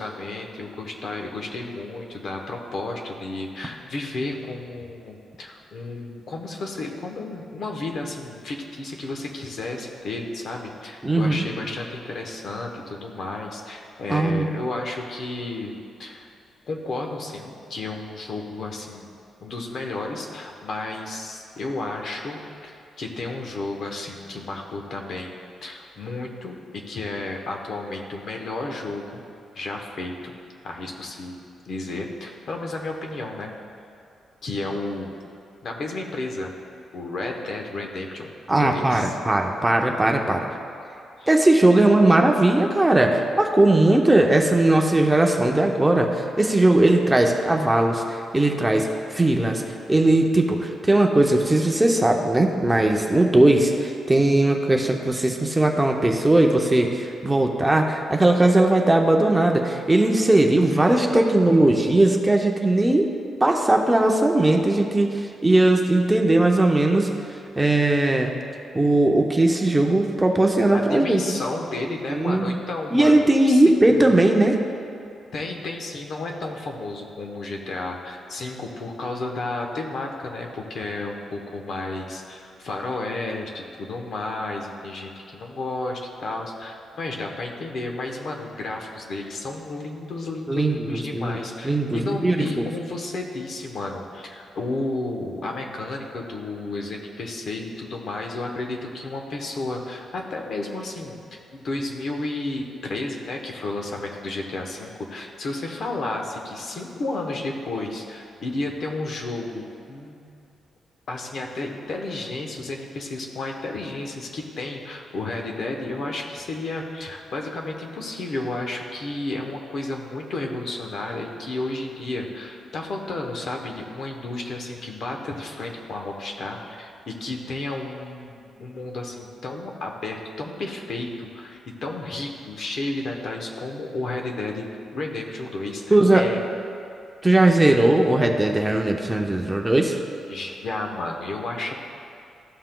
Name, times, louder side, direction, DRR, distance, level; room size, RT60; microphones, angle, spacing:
voice 1, 0.0-15.7 16.0-16.3 16.7-19.1 19.4-25.4 25.6-29.2 29.5-30.3 30.6-33.5 34.4-35.1 35.6-36.5 36.9-38.3 38.6-39.2 41.2-41.3 41.8-41.9 70.7-73.6 73.9-74.2 75.3-110.3 111.1-134.7 134.9-136.4 140.3-141.8, left 2 dB, 55° left, 1 dB, 0.9 m, -32 dB
voice 2, 11.0-11.5 14.1-14.5 38.5-40.5 41.3-48.9 49.1-49.6 49.9-63.1 63.4-67.1 67.6-68.3 68.7-71.4 72.1-72.6 72.9-74.6 90.5-91.4 91.6-92.6 135.9-136.2 137.2-140.0, right 2 dB, 15° right, 2 dB, 0.6 m, -19 dB
13.5 x 5.7 x 2.2 m, 2.5 s
cardioid pair, 115°, 0 cm